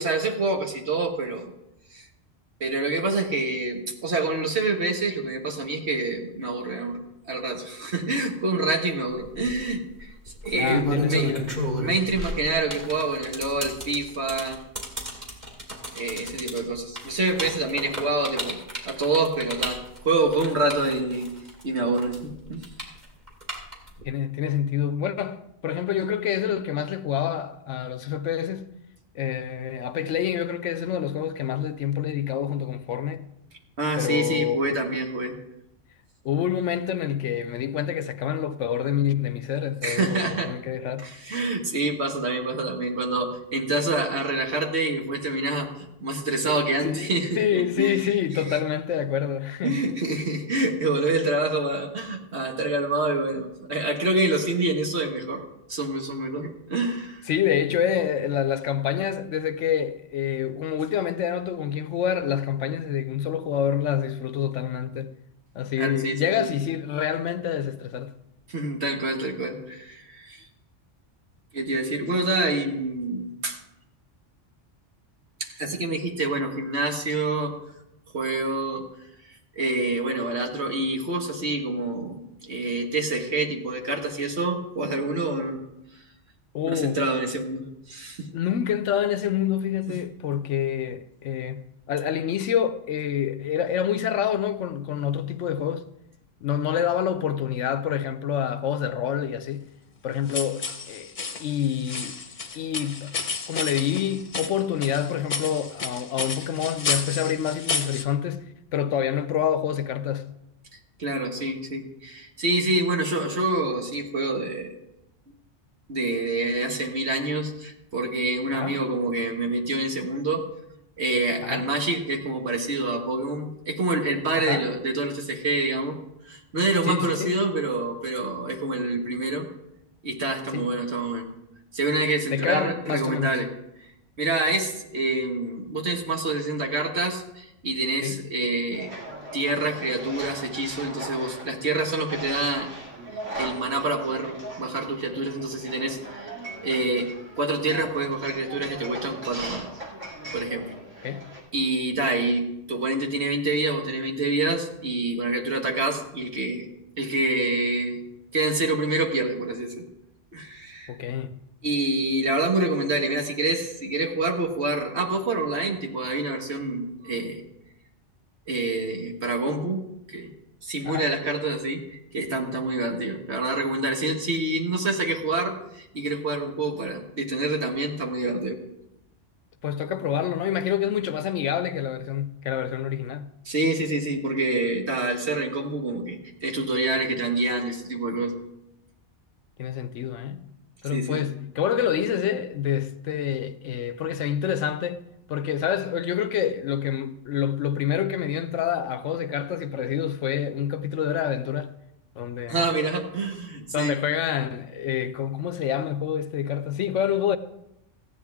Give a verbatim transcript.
O sea, los he jugado casi todos, pero, pero lo que pasa es que, o sea, con los F P S lo que me pasa a mí es que me aburre al, al rato. Juego un rato y me aburro. Eh, ah, bueno, main, mainstream más que nada lo que he jugado, bueno, LOL, FIFA, eh, ese tipo de cosas. Los F P S también he jugado tipo, a todos, pero no, juego, juego un rato y, y me aburro. Tiene, tiene sentido. Bueno, por ejemplo, yo creo que es de los que más le jugaba a los F P S. Eh, Apex Legends yo creo que es uno de los juegos que más de tiempo le he dedicado junto con Fortnite. Ah, pero sí, sí, jugué también, jugué. Hubo un momento en el que me di cuenta que sacaban lo peor de mi, de mi ser, entonces me quedé raro. Sí, pasa también, pasa también. Cuando entras a, a relajarte y después terminas más estresado que antes. Sí, sí, sí, totalmente de acuerdo. Te volvés del trabajo a, a estar calmado y bueno. Creo que los indies en eso es mejor. Son, son mejores. Sí, de hecho, eh, la, las campañas, desde que, eh, como últimamente ya no tengo con quién jugar, las campañas de un solo jugador las disfruto totalmente. Así, ah, sí, llegas sí, sí. y sí, realmente a desestresarte. Tal cual, tal cual. ¿Qué te iba a decir? Bueno, nada, y... Así que me dijiste, bueno, gimnasio, juego, eh, bueno, baratro, y juegos así como eh, T C G, tipo de cartas y eso, ¿jugás alguno o no, uh, no has entrado en ese mundo? Nunca he entrado en ese mundo, fíjate, porque... Eh, Al, al inicio eh, era, era muy cerrado, ¿no? Con, con otro tipo de juegos. No, no le daba la oportunidad, por ejemplo, a juegos de rol y así. Por ejemplo, eh, y, y como le di oportunidad, por ejemplo, a, a un Pokémon, ya empecé a abrir más mis horizontes, pero todavía no he probado juegos de cartas. Claro, sí, sí. Sí, sí, bueno, yo, yo sí juego de, de, de hace mil años, porque un amigo como que me metió en ese mundo. Eh, al Magic, que es como parecido a Pokémon, es como el, el padre de, lo, de todos los T C G, digamos. No es de los sí, más sí, conocidos, sí. Pero, pero es como el, el primero. Y está, está sí. muy bueno, está muy bueno. Si alguna vez quieres entrar, recomendable. Mira, es. Eh, vos tenés un mazo de sesenta cartas y tenés eh, tierras, criaturas, hechizos. Entonces vos, las tierras son los que te dan el maná para poder bajar tus criaturas. Entonces si tenés eh, cuatro tierras, puedes bajar criaturas que te cuestan cuatro maná, por ejemplo. ¿Eh? Y ta, y tu oponente tiene veinte vidas, vos tenés veinte vidas y con la criatura atacás y el que, el que queda en cero primero pierde, por así decirlo. Ok. Y la verdad muy recomendable. Mira, si querés, si querés jugar, puedes jugar. Ah, puedes jugar online, tipo, hay una versión eh, eh, para compu que simula ah. las cartas así, que está, está muy divertido. La verdad recomendable. Si, si no sabes a qué jugar y querés jugar un juego para distenderte también, está muy divertido. Pues toca probarlo, ¿no? Imagino que es mucho más amigable que la versión, que la versión original. Sí, sí, sí, sí, porque ta, al ser en compu como que tenés tutoriales que te van guiando, ese tipo de cosas. Tiene sentido, ¿eh? Pero sí, pues, sí. Qué bueno que lo dices, ¿eh? De este, eh, porque se ve interesante, porque, ¿sabes? Yo creo que lo que lo, lo primero que me dio entrada a juegos de cartas y parecidos fue un capítulo de Hora de Aventura, donde... Ah, mira. Donde sí. juegan, eh, ¿cómo, ¿cómo se llama el juego este de cartas? Sí, juegan un juego de...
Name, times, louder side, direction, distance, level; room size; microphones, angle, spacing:
voice 1, 0.0-1.5 1.9-2.1 2.6-7.0 7.3-10.1 10.4-11.3 11.8-14.6 15.9-18.6 18.8-21.3 21.6-22.7 33.8-35.4 39.8-40.5 41.0-48.0 48.3-48.6 49.6-55.4 55.7-57.2 65.8-66.5 68.5-70.5 71.5-73.6 75.4-77.5 78.1-78.8 79.6-85.6 86.7-88.3 111.0-114.7 115.9-120.4 121.0-126.0 126.3-129.5 130.0-131.3 131.7-133.5 134.2-138.9 139.3-142.7 143.4-146.3 146.6-147.1 147.4-149.7 150.3-150.7 151.5-156.7 157.0-158.0 158.3-159.9 160.3-160.9 161.6-167.4 168.5-170.3 170.6-178.6 183.5-188.4 190.9-191.3 202.5-204.0, right 2 dB, 60° right, 1.8 m, -27 dB
sound 1, 9.2-9.5 10.3-21.6 21.9-24.0, equal, 35° right, 2.4 m, -30 dB
voice 2, 10.6-11.5 24.0-28.7 29.1-33.3 34.0-35.0 36.2-41.1 46.8-49.8 57.3-65.1 65.5-68.1 86.5-87.0 88.3-95.8 96.4-99.7 100.0-101.1 101.4-102.2 102.5-103.2 103.5-108.5 108.7-110.3 118.5-118.8 121.4-121.6 124.4-124.7 126.8-127.4 130.5-130.7 132.3-133.5 138.0-138.2 151.0-151.3 160.9-161.4 170.8-171.1 179.6-183.3 189.6-190.5 190.8-195.0 195.3-201.7 202.2-202.7 203.7-207.4, left 9 dB, 80° left, 1.0 m, -27 dB
sound 2, 100.3-108.0, left 4 dB, 40° left, 1.0 m, -31 dB
sound 3, 138.7-151.4, right 1 dB, 80° right, 2.6 m, -39 dB
15.5 x 10.0 x 3.5 m
omnidirectional pair, 1.3 m